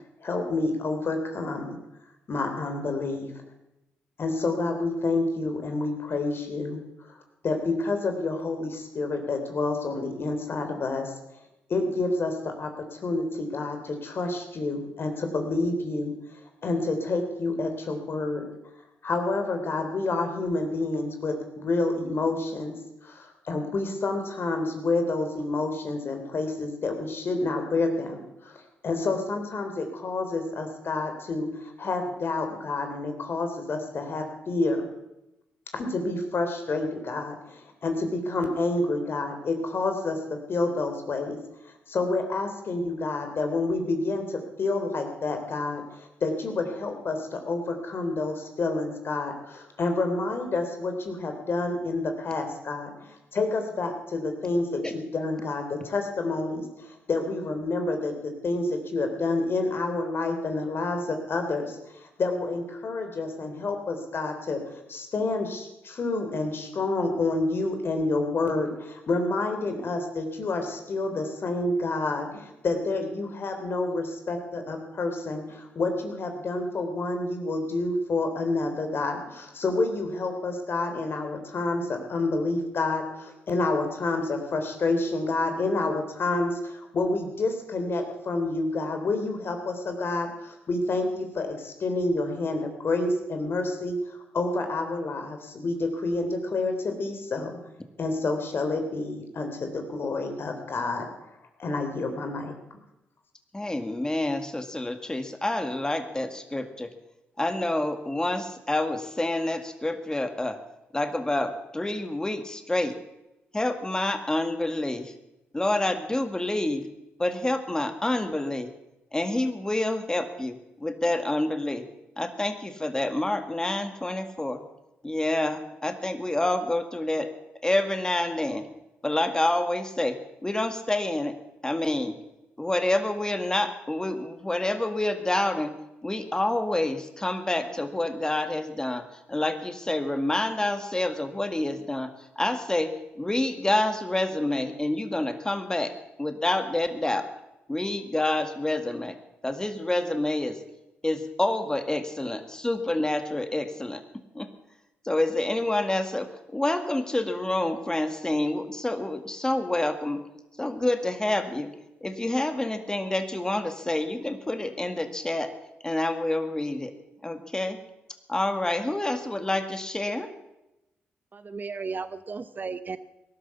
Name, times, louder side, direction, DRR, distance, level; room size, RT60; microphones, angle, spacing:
voice 1, 0.2-1.8 2.3-3.3 4.2-6.8 7.4-11.1 11.7-16.1 16.6-18.4 19.0-22.7 23.0-34.8 35.7-40.2 40.5-41.4 41.9-97.6 98.0-101.1 101.6-102.5, left 3 dB, 55° left, 5 dB, 3.4 m, -29 dB
voice 2, 103.5-106.9 107.4-110.6 110.9-113.0 113.5-115.1 115.5-116.9 117.2-118.7 119.1-121.8 122.2-124.6 125.0-127.3 127.6-128.7 129.0-131.4 131.6-132.2 132.6-135.7 136.0-145.9 146.2-147.3 147.7-149.2 149.4-150.6 151.0-154.0 154.3-154.5 155.0-160.2 160.6-161.7 162.0-165.5 165.8-166.9 167.2-167.8 168.3-170.3, left 1 dB, 15° left, 7 dB, 1.9 m, -28 dB
voice 3, 171.3-173.0, right 4 dB, 40° right, 13 dB, 0.9 m, -34 dB
17.5 x 11.5 x 7.1 m, 0.92 s
supercardioid pair, 60°, 5 cm